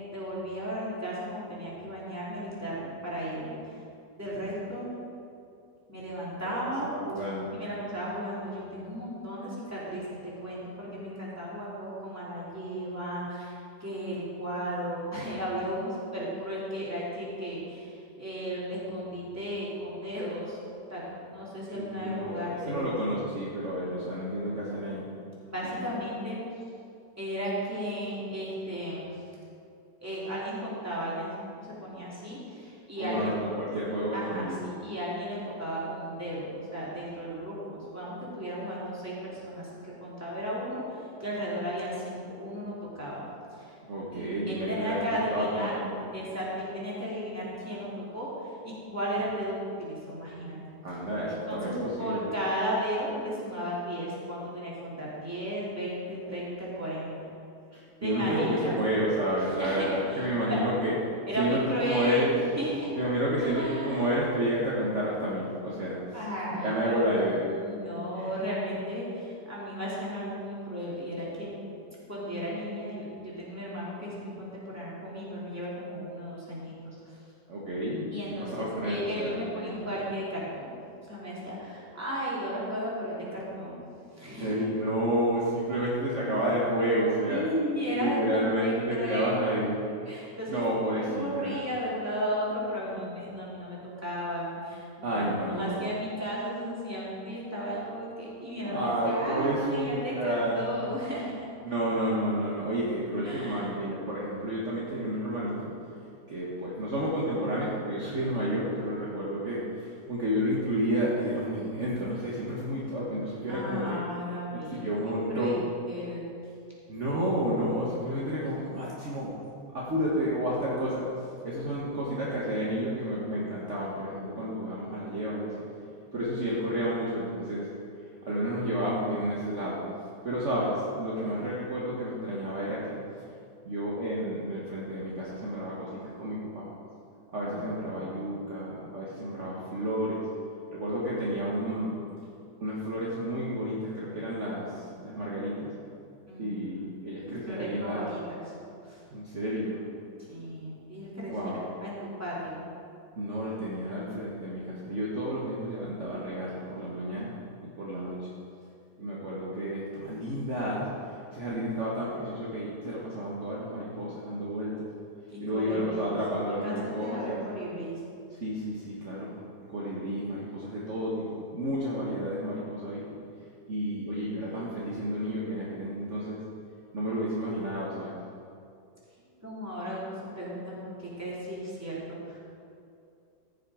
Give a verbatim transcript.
devolvía a mi casa cuando tenía que bañarme, alistarme para ir. Del resto, me levantaba bueno. y me la pasaba jugando. Yo tengo un montón de cicatrices, te cuento, porque me encantaba jugar como a la lleva, que el cuadro, había uno súper cruel que era que, que el escondite con dedos, tal, no sé si alguna vez jugaste. Yo no lo conozco, sí, pero a ver, o sea, no entiendo qué hacen ahí. Básicamente era que este, eh, alguien contaba, alguien se ponía así y bueno, alguien, cualquier juego, ajá, sí, y alguien le tocaba con un dedo, o sea, dentro del grupo. Supongamos que estuvieran jugando seis personas, que contaba era uno y alrededor había cinco, uno tocaba. Okay, él tenía que adivinar, exacto, tenía que adivinar quién lo tocó y cuál era el dedo que utilizó, imagínate. Ah, entonces, por cada dedo le sumaba diez, cuando tenía que contar diez, veinte, treinta, cuarenta. ¿Te imaginas? Se puede, o sea, yo me imagino que. Era muy cruel. Me imagino que siendo como eres, tú llegaste a contar hasta mí, o sea, ajá, ya me hago la idea. No, realmente, a mí me hacía algo muy cruel y era que cuando yo era niña, que es muy contemporáneo conmigo, me lleva como uno o dos añitos. Okay. Y entonces okay. él me ponía un par de cartón. O sea, me decía, ay, ahora juego con el de cartón. Sí, no, simplemente te sacaba del juego. O sea, y era realmente te quedabas ahí. Entonces, no, por eso. Yo corría de un lado a otro, pero no me, no, no me tocaba. Ay, no. Más que en mi casa, sencillamente estaba ahí como que, y mi hermano decía, ay, de cartón. No, no, no, no, no. Oye, qué cruel tu hermano. Por ejemplo, yo también tenía un hermano que, pues, no somos contemporáneos, porque yo soy el mayor, pero recuerdo que, aunque yo lo incluía en los movimientos, no sé, siempre fue muy torpe, no supiera ah, cómo. Y yo, no, no, no, simplemente era como, máximo, apúrate o haz tal cosa. Esas son cositas que hacía de niño que me, me encantaban, por ejemplo, cuando jugábamos a la lleva, pero eso sí, él corría mucho, entonces, al menos nos llevábamos bien en ese lado. Pero, ¿sabes? Lo que más recuerdo que me extrañaba era que yo en el frente de mi casa sembraba cositas con mi papá. A veces sembraba yuca, a veces sembraba flores. Recuerdo que tenía un, unas flores muy bonitas, creo que eran las, las margaritas. Y ellas crecían ahí en la... ¿En serio? Sí, ellas crecían wow. en tu patio. No las tenía al frente de mi casa. Yo todos los días me levantaba a regar por la mañana y por la noche. Y me acuerdo que estaban lindas. Ese jardín estaba tan precioso que se lo pasaban todas las mariposas dando vueltas. Y, y luego yo lo pasaba atrapando las mariposas. Sí, sí, sí, claro. Colibrí, mariposas de todo tipo. Muchas variedades de mariposas ahí. Y oye, yo era tan feliz siendo niño que en aquel entonces no me lo hubiese imaginado, ¿sabes? Como ahora uno se pregunta por qué crecí, ¿cierto?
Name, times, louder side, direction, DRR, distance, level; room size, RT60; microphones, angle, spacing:
voice 1, 0.0-3.7 4.2-4.9 5.9-6.9 7.5-20.6 20.9-22.9 25.4-26.4 27.2-29.2 30.0-33.3 34.0-43.2 43.5-43.8 44.1-45.8 46.1-50.6 51.5-57.3 58.0-58.8 59.4-60.6 61.3-62.9 63.3-64.0 66.1-71.5 72.0-77.2 78.1-80.8 81.0-83.8 84.1-84.5 87.2-90.6 91.0-101.5 103.2-103.8 113.5-114.9 115.3-116.3 137.3-138.2 146.2-148.4 148.8-149.0 150.2-152.6 165.3-166.1 166.5-167.9 179.4-182.4, equal, 10° right, -7 dB, 3.1 m, -35 dB
voice 2, 6.8-7.5 21.7-25.1 33.0-34.5 43.9-45.9 50.8-52.3 57.7-61.0 61.4-62.3 62.9-66.0 66.5-67.5 68.2-68.3 77.5-79.8 84.4-87.5 87.9-89.8 90.5-91.5 95.0-95.8 98.6-100.7 101.6-105.7 106.3-114.0 114.7-115.6 116.9-119.3 119.7-125.6 126.1-127.7 128.2-129.8 130.2-133.0 133.6-136.7 137.3-140.3 140.7-142.0 142.6-145.7 146.4-148.1 149.1-149.9 151.3-151.6 153.2-157.3 157.6-158.3 159.0-164.9 165.4-167.4 168.3-169.3 169.7-173.0 173.7-176.4 176.9-178.1, equal, 45° right, -6 dB, 1.6 m, -31 dB
15.0 x 6.7 x 4.9 m, 2.5 s
omnidirectional pair, 1.8 m